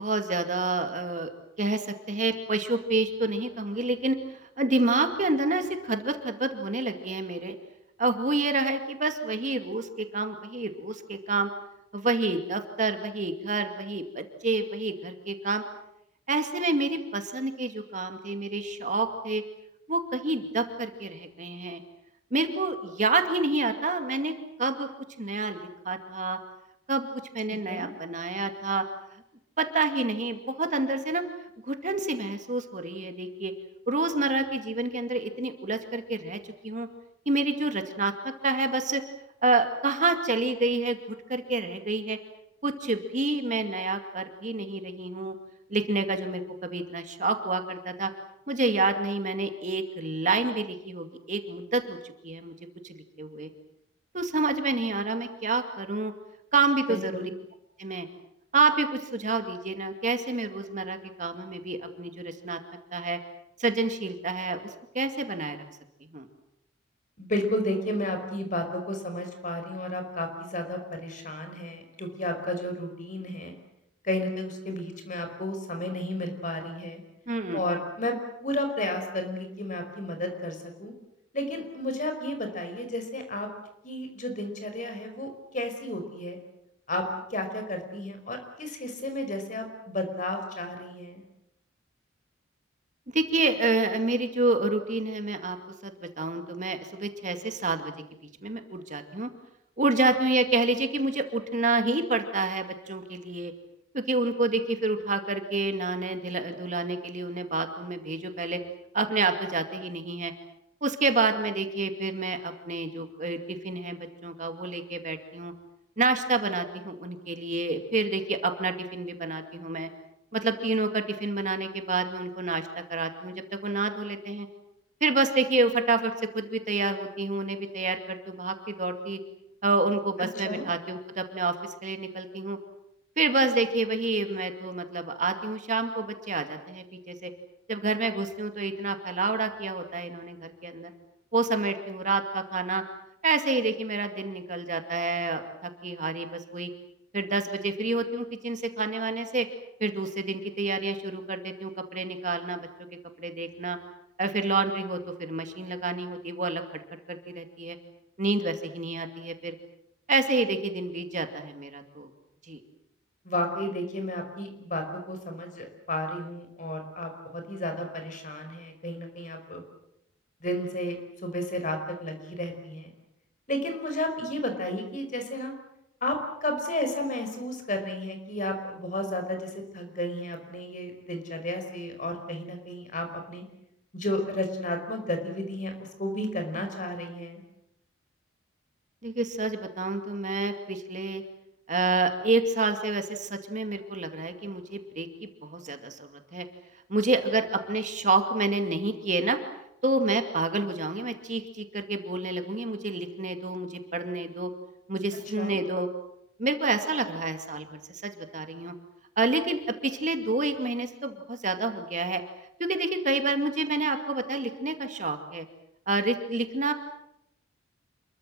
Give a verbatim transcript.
बहुत ज़्यादा अ, कह सकते हैं पशु-पेश तो नहीं कहूँगी लेकिन अ, दिमाग के अंदर ना ऐसे खदबद-खदबद होने लग गए हैं मेरे। अ, हो ये रहा है कि बस वही रोज़ के काम, वही रोज़ के काम, वही दफ़्तर, वही घर, वही बच्चे, वही घर के काम। ऐसे में मेरी पसंद के जो काम थे, मेरे शौक थे, वो कहीं दब कर के रह गए हैं। मेरे को याद ही नहीं आता मैंने कब कुछ नया लिखा था, कब कुछ मैंने ठीक है। नया बनाया था, पता ही नहीं। बहुत अंदर से ना घुटन-सी महसूस हो रही है देखिए। रोज़मर्रा के जीवन के अंदर इतनी उलझ कर के रह चुकी हूँ कि मेरी जो रचनात्मकता है बस अ, कहाँ चली गई है, घुट कर के रह गई है। कुछ भी मैं नया कर भी नहीं रही हूँ। लिखने का जो मेरे को कभी इतना शौक हुआ करता था, मुझे याद नहीं मैंने एक लाइन भी लिखी होगी, एक मुद्दत हो चुकी है मुझे कुछ लिखे हुए। तो समझ में नहीं आ रहा मैं क्या करूँ? काम भी तो ज़रूरी बिल्कुल। है में। आप ही कुछ सुझाव दीजिए ना, कैसे मैं रोज़मर्रा के कामों में भी अपनी जो रचनात्मकता है, सृजनशीलता है, उसको कैसे बनाए रख सकती हूँ? बिल्कुल, देखिए मैं आपकी बातों को समझ पा रही हूँ और आप काफ़ी ज़्यादा परेशान हैं, क्योंकि आपका जो रूटीन है, कहीं न कहीं उसके बीच में आपको समय नहीं मिल पा रही है। हुँ। और मैं पूरा प्रयास करूँगी कि मैं आपकी मदद कर सकूँ। लेकिन मुझे आप ये बताइए, जैसे आपकी जो दिनचर्या है वो कैसी होती है? आप क्या-क्या करती हैं और किस हिस्से में जैसे आप बदलाव चाह रही हैं? देखिए अ, मेरी जो रूटीन है मैं आपको सच बताऊँ तो मैं सुबह छह से सात बजे के बीच में मैं उठ जाती हूँ। उठ जाती हूँ या कह लीजिए कि मुझे उठना ही पड़ता है बच्चों के लिए, क्योंकि उनको देखिए फिर उठा कर के नहाने धिला धुलाने के लिए उन्हें बाथरूम में भेजो पहले, अपने आप तो जाते ही नहीं हैं। उसके बाद में देखिए फिर मैं अपने जो अ, टिफ़िन है बच्चों का वो लेके बैठती हूँ, नाश्ता बनाती हूँ उनके लिए, फिर देखिए अपना टिफ़िन भी बनाती हूँ मैं। मतलब तीनों का टिफ़िन बनाने के बाद मैं उनको नाश्ता कराती हूँ, जब तक वो नहा धो लेते हैं। फिर बस देखिए फटाफट से खुद भी तैयार होती हूँ, उन्हें भी तैयार करती हूँ, भागती-दौड़ती अ, उनको बस में अच्छा। बिठाती हूँ, खुद अपने ऑफ़िस के लिए निकलती हूँ। फिर बस देखिए वही मैं तो मतलब आती हूँ शाम को, बच्चे आ जाते हैं पीछे से। जब घर में घुसती हूँ तो इतना फैलावड़ा किया होता है इन्होंने घर के अंदर, वो समेटती हूँ, रात का खाना, ऐसे ही देखिए मेरा दिन निकल जाता है थकी-हारी बस वही। फिर दस बजे फ्री होती हूँ किचन से, खाने-वाने से, फिर दूसरे दिन की तैयारियाँ शुरू कर देती हूँ, कपड़े निकालना, बच्चों के कपड़े देखना अ, फिर लॉन्ड्री हो तो फिर मशीन लगानी होती है, वो अलग खटखट करती रहती है। नींद वैसे ही नहीं आती है फिर। ऐसे ही देखिए दिन बीत जाता है मेरा तो। जी। वाक़ई देखिए, मैं आपकी बातों को समझ पा रही हूँ और आप बहुत ही ज़्यादा परेशान हैं। कहीं न कहीं आप दिन से सुबह से रात तक लगी रहती हैं। लेकिन मुझे आप ये बताइए कि जैसे ना, आप कब से ऐसा महसूस कर रही हैं कि आप बहुत ज़्यादा जैसे थक गई हैं अपने ये दिनचर्या से, और कहीं न कहीं आप अपने जो रचनात्मक गतिविधि हैं, उसको भी करना चाह रही हैं? देखिए, सच बताऊँ तो मैं पिछले अ, एक साल से वैसे सच में मेरे को लग रहा है कि मुझे ब्रेक की बहुत ज़्यादा ज़रूरत है। मुझे अगर अपने शौक मैंने नहीं किए ना, तो मैं पागल हो जाऊँगी, मैं चीख-चीख करके बोलने लगूँगी, मुझे लिखने दो, मुझे पढ़ने दो, मुझे अच्छा। सुनने दो। मेरे को ऐसा लग रहा है साल भर से, सच बता रही हूँ। अ, लेकिन अ, पिछले दो एक महीने से तो बहुत ज़्यादा हो गया है, क्योंकि देखिए कई बार मुझे मैंने आपको बताया लिखने का शौक है। अ, रिख लिखना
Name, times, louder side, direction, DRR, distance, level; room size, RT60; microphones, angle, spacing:
voice 1, 0.0-1.3 1.6-4.2 4.6-7.6 8.0-11.5 11.9-15.6 16.3-19.4 19.9-21.8 22.3-24.3 24.6-24.9 25.2-26.4 26.9-27.1 27.3-28.8 29.6-31.2 31.6-33.5 33.9-36.9 37.3-39.0 39.4-41.0 41.3-42.2 42.6-45.3 45.7-48.1 48.5-52.5 52.8-53.5 54.1-56.1 56.5-57.2 57.8-58.1 58.5-62.6 62.9-63.2 63.6-64.7 64.9-65.6 66.1-66.3 77.3-77.6 93.1-95.6 95.8-97.9 98.4-99.3 99.8-103.5 103.9-108.6 108.9-110.3 110.8-115.5 116.0-119.9 120.3-124.5 125.0-129.2 129.6-132.6 133.2-137.3 137.7-140.9 141.3-142.8 143.2-146.7 147.1-149.5 149.8-152.7 153.2-153.8 154.2-156.6 157.1-157.8 158.2-159.5 160.1-162.1 162.5-162.6 186.6-186.7 189.0-191.2 191.7-196.5 196.9-199.4 199.8-204.5 204.9-205.9 206.4-208.7 209.2-212.2 212.6-215.5 215.9-216.7, right 3 dB, 40° right, 7 dB, 2.3 m, -28 dB
voice 2, 27.5-27.9 56.9-57.3 67.2-73.5 74.0-77.0 77.5-80.9 81.3-83.5 83.8-86.4 86.9-87.0 87.3-91.2 130.4-130.6 163.2-169.6 170.4-172.9 173.5-175.5 176.0-183.4 183.9-187.4 205.4-205.6, left 1 dB, 40° left, 7 dB, 5.1 m, -32 dB
28.0 x 22.5 x 7.7 m, 0.80 s
head